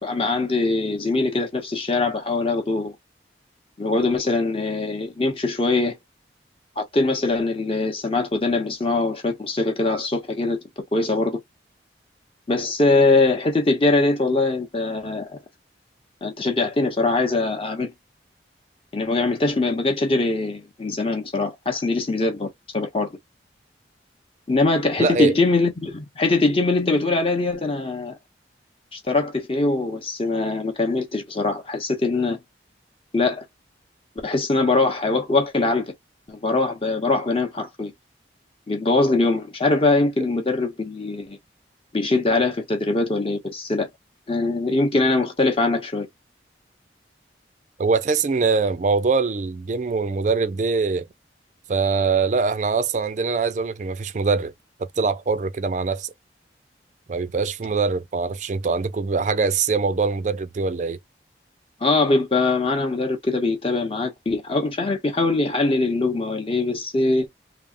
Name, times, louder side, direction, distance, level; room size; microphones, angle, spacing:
voice 1, 0.0-2.9 3.8-6.0 6.8-10.6 10.9-11.4 12.5-15.4 16.2-17.9 18.9-23.1 24.5-28.2 28.9-32.4 33.1-33.4 34.2-35.9 36.3-37.9 38.7-41.4 41.9-43.9 44.3-46.1 61.8-67.3, left 2 dB, 30° left, 0.8 m, -22 dB
voice 2, 25.0-25.3 47.8-51.0 51.7-54.5 55.0-56.1 57.1-61.0, right 4 dB, 40° right, 0.4 m, -23 dB
3.3 x 2.0 x 2.4 m
head